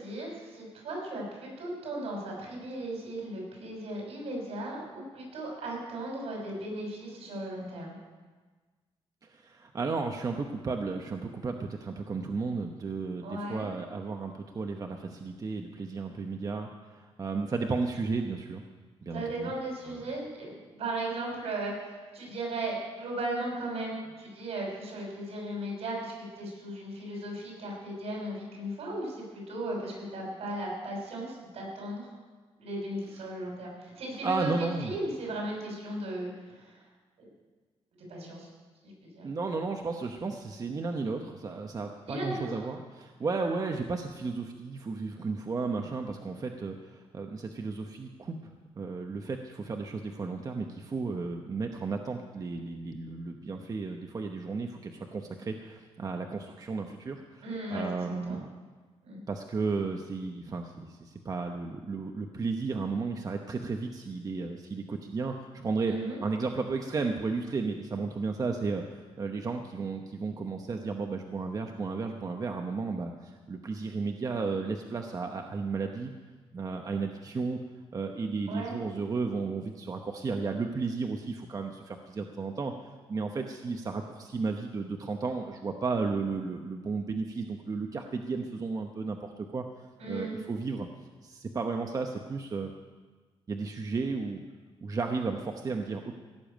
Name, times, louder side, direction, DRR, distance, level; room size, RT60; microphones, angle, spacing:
voice 1, 0.0-7.9 13.2-13.7 19.1-32.1 32.6-36.8 38.1-38.5 38.8-39.3 42.0-42.6 57.4-58.4 59.0-59.2 65.9-66.2 78.5-78.7 90.0-90.4, right 1 dB, 80° right, -1 dB, 6.1 m, -36 dB
voice 2, 9.3-18.6 19.0-19.5 19.8-20.0 34.2-34.9 39.2-57.4 57.7-58.5 59.3-65.9 66.2-76.1 76.5-77.6 77.9-82.7 83.1-89.6 90.1-90.9 91.2-92.7 93.5-94.4 94.8-96.1, right 4 dB, 35° right, 4 dB, 0.9 m, -33 dB
17.0 x 7.0 x 9.1 m, 1.4 s
wide cardioid pair, 130°, 10 cm